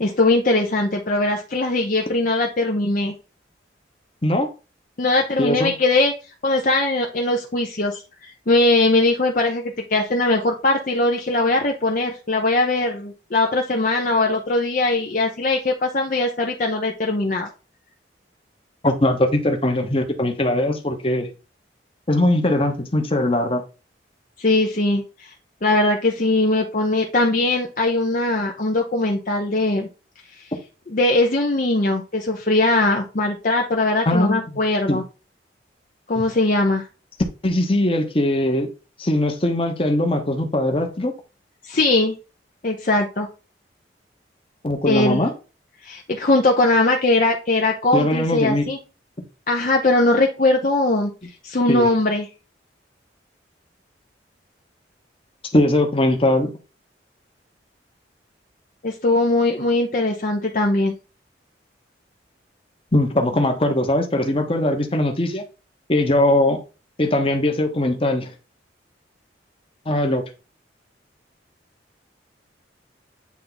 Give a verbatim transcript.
Estuvo interesante, pero verás que la de Jeffrey no la terminé. ¿No? No la terminé, me quedé cuando estaban en, en los juicios. Me, me dijo mi pareja que te quedaste en la mejor parte y luego dije, la voy a reponer, la voy a ver la otra semana o el otro día y, y así la dejé pasando y hasta ahorita no la he terminado. Pues no, entonces sí te recomiendo que también te la veas porque es muy interesante, es muy chévere, la verdad. Sí, sí, la verdad que sí me pone. También hay una, un documental de, de, es de un niño que sufría maltrato, la verdad que no me Ah, acuerdo sí, cómo se llama. sí, sí, sí, el que, si no estoy mal, que a él lo mató su padrastro, Sí, exacto. como con la Él, mamá. eh, junto con Ama que era, que era Ya cómplice hablamos y de mí. así. Ajá, pero no recuerdo su Sí, nombre. sí, ese documental. Estuvo muy, muy interesante también. Mm, Tampoco me acuerdo, ¿sabes? Pero sí me acuerdo de haber visto la noticia. Y yo eh, también vi ese documental. Ah, lo,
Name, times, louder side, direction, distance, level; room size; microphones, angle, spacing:
voice 1, 0.0-3.1 5.0-6.1 6.4-17.5 24.4-25.3 25.6-29.9 30.9-35.0 36.1-36.9 41.6-42.1 42.6-43.3 44.9-45.2 45.8-48.8 49.5-51.1 51.4-52.3 58.8-60.9, left 2 dB, 45° left, 0.7 m, -20 dB
voice 2, 4.2-4.5 5.4-5.7 18.8-21.3 22.1-23.6 30.5-30.6 34.0-34.6 34.9-35.0 36.2-36.3 37.4-38.7 39.0-41.2 44.6-45.3 47.9-48.6 51.7-51.9 55.5-56.5 62.9-65.4 65.9-66.6 67.0-68.3 69.9-70.2, left 1 dB, 30° left, 1.1 m, -20 dB
8.4 x 3.5 x 3.9 m
head